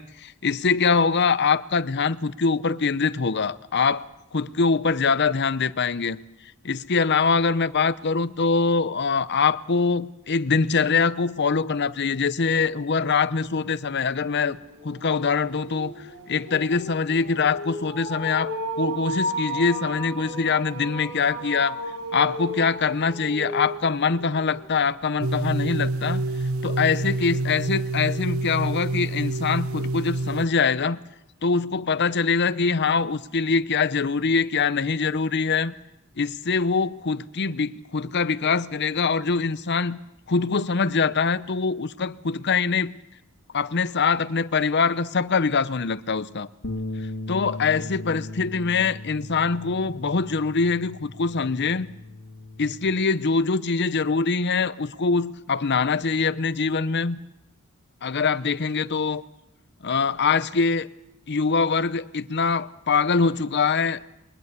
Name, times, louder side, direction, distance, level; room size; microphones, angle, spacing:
voice 1, 0.0-4.0 4.3-6.2 6.6-14.6 14.8-15.9 16.3-21.8 22.1-26.2 26.6-31.0 31.4-35.7 36.2-40.0 40.3-42.9 43.5-46.5 47.3-51.9 52.6-57.2 58.0-59.2 59.8-60.9 61.3-64.0, left 5 dB, 55° left, 0.7 m, -23 dB
sound 1, 13.9-24.6, equal, 65° right, 5.3 m, -34 dB
sound 2, 25.2-30.5, right 2 dB, 90° right, 0.9 m, -27 dB
Bass guitar, 46.6-52.9, left 2 dB, 90° left, 2.0 m, -37 dB
22.5 x 19.5 x 8.2 m
head